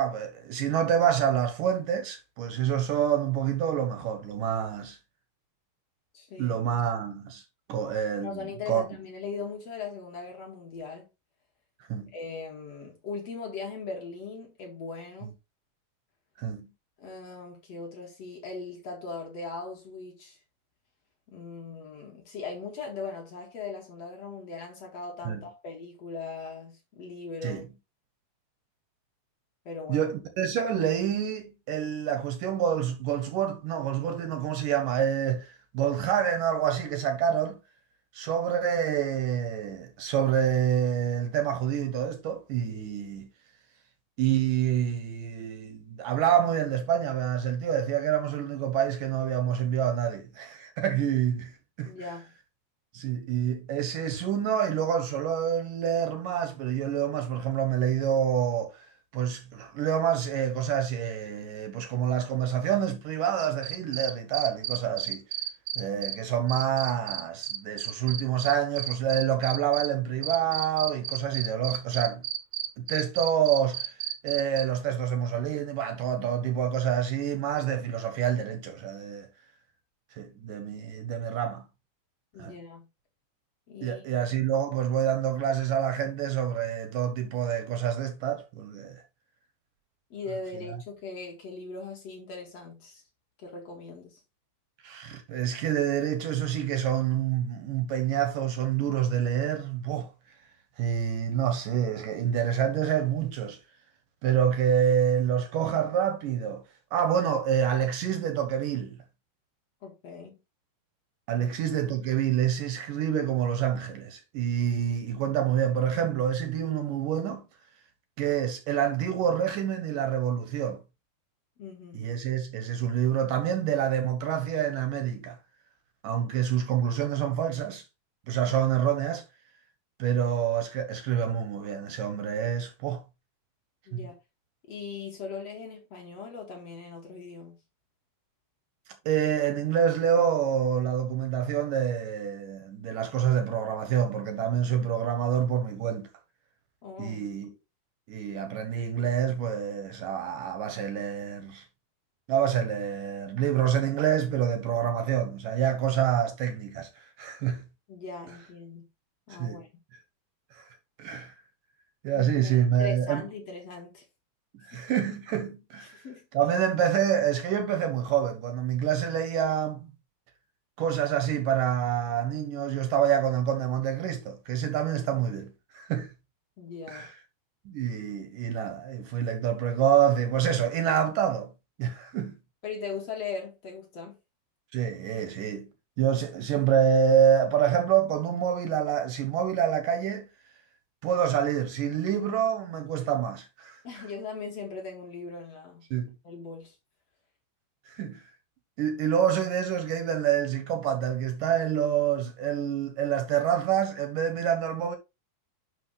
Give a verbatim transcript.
A ver, si no te vas a las fuentes, pues esos son un poquito lo mejor, lo más, lo Sí. más, co- No, son el- interesantes. co- También he leído mucho de la Segunda Guerra Mundial. Em, Últimos días en Berlín es bueno. Em, ¿qué otro sí? El tatuador de Auschwitz. Mm, sí, hay muchas, de, bueno, tú sabes que de la Segunda Guerra Mundial han sacado tantas películas, libros, Sí. pero Yo, bueno. eso leí el- la cuestión Gols, Goldsworth, no, Goldsworth, no, ¿cómo se llama? Eh, Goldhagen o algo así que sacaron sobre, sobre el tema judío y todo esto. Y, y hablaba muy bien de España, verás, el tío decía que éramos el único país que no habíamos enviado a nadie. Aquí. Ya. Sí, y ese es uno, y luego suelo leer más, pero yo leo más, por ejemplo, me he leído, pues leo más eh, cosas, eh, pues como las conversaciones privadas de Hitler y tal, y cosas así, eh, que son más de sus últimos años, pues de lo que hablaba él en privado y cosas ideológicas, o sea, textos, eh, los textos de Mussolini, bah, todo, todo tipo de cosas así, más de filosofía del derecho, o sea, de, sí, de mi, de mi rama. Ya. Y, y Y así luego pues voy dando clases a la gente sobre todo tipo de cosas de estas, porque Y de al final... derecho, ¿qué, qué libros así interesantes que recomiendas? Es que de derecho eso sí que son un, un peñazo, son duros de leer. Buah. Y no sé, es que interesantes hay muchos, pero que los cojas rápido. Ah, bueno, eh, Alexis de Tocqueville. Ok. Alexis de Tocqueville, ese escribe como Los Ángeles y, y cuenta muy bien. Por ejemplo, ese tiene uno muy bueno que es El antiguo régimen y la revolución. Ujú. Y ese es, ese es un libro también de la democracia en América, aunque sus conclusiones son falsas, o sea, son erróneas, pero es que escribe muy, muy bien. Ese hombre es... ¡buah! Ya. ¿Y solo lees en español o también en otros idiomas? Eh, en inglés leo la documentación de, de las cosas de programación, porque también soy programador por mi cuenta. Oh, Y, y aprendí inglés pues a, a base de leer, a base de leer libros en inglés, pero de programación, o sea, ya cosas técnicas. ya entiendo. Ah, Sí. bueno. Ya, sí, sí. Bueno, Me... interesante, em- interesante. También empecé, es que yo empecé muy joven. Cuando en mi clase leía cosas así para niños, yo estaba ya con el Conde de Montecristo, que ese también está muy bien. Ya. Y, y nada, y fui lector precoz y pues eso, inadaptado. Pero ¿y te gusta leer? ¿Te gusta? Sí, sí. Yo si- siempre, por ejemplo, con un móvil a la, sin móvil a la calle puedo salir. Sin libro me cuesta más. Yo también siempre tengo un libro en la, Sí. en el bolso. Y, y luego soy de esos que dicen el psicópata, el que está en los, en, en las terrazas, en vez de mirando el móvil.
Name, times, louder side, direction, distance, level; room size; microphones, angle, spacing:
voice 1, 0.0-5.0 6.4-7.4 7.7-8.9 11.9-12.1 15.2-15.3 16.4-16.7 25.2-25.4 27.4-27.7 29.9-37.6 38.1-43.3 44.2-51.9 52.9-58.8 59.1-65.2 65.8-72.2 72.8-74.0 74.2-79.3 80.2-81.6 82.4-82.5 83.8-89.0 90.7-90.8 94.8-100.1 100.8-103.6 104.2-106.6 106.9-109.0 111.3-117.4 118.2-120.8 121.9-125.4 126.0-127.8 128.3-129.2 130.0-133.0 133.9-134.1 139.1-146.1 147.0-147.5 148.1-151.6 152.3-157.6 159.4-159.7 160.5-160.6 161.0-161.3 162.0-163.2 164.5-166.0 166.3-169.9 170.8-176.1 176.9-177.1 177.7-181.5 181.8-182.4 184.7-185.7 186.0-190.3 191.0-193.8 195.9-196.1 197.9-198.2 198.8-205.0, right 9 dB, 70° right, 2.5 m, -27 dB
voice 2, 6.1-6.6 8.2-11.1 12.1-15.3 17.0-20.4 21.3-27.6 29.7-30.1 51.8-52.3 82.3-82.9 83.7-84.3 90.1-93.0 93.4-94.2 109.8-110.3 111.3-111.5 121.6-122.0 133.9-134.2 134.7-137.6 146.8-147.2 157.9-158.9 159.3-159.7 162.1-164.0 165.8-166.2 176.6-177.1 182.6-184.2 193.8-195.8 196.2-196.7, left 4 dB, 50° left, 2.6 m, -39 dB
sound 1, 63.4-66.2 66.5-69.9 70.2-74.6, right 14 dB, 90° right, 2.8 m, -32 dB
10.5 x 5.3 x 3.1 m
omnidirectional pair, 4.4 m